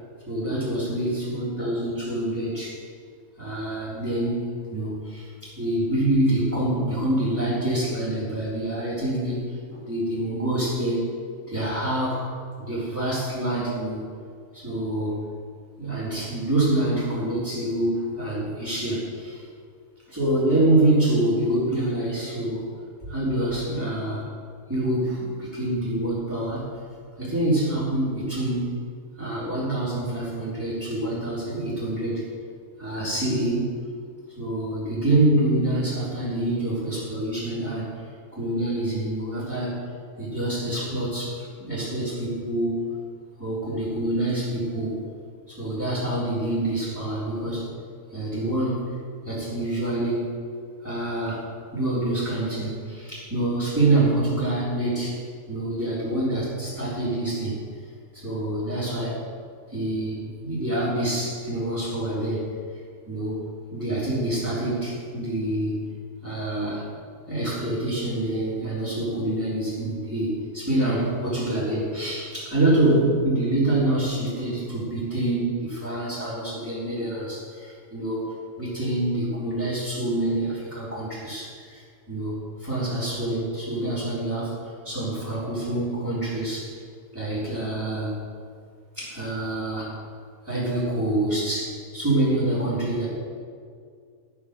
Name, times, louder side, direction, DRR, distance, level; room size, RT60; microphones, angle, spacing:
voice 1, 0.3-2.8 3.4-4.4 4.7-11.1 11.5-12.3 12.6-14.1 14.5-15.2 15.8-19.5 20.1-22.7 23.0-24.3 24.7-26.6 27.2-28.8 29.2-32.2 32.8-33.7 34.4-37.9 38.3-39.8 40.2-42.8 43.4-45.0 45.5-47.7 48.1-48.8 49.2-50.3 50.8-51.5 51.7-55.2 55.5-57.6 58.1-59.2 59.7-62.5 63.1-63.5 63.7-65.9 66.2-66.9 67.3-78.3 78.6-86.7 87.1-88.2 89.0-90.0 90.4-93.1, right 1 dB, 15° right, -12 dB, 4.1 m, -26 dB
14.0 x 8.8 x 6.9 m, 2.2 s
omnidirectional pair, 1.4 m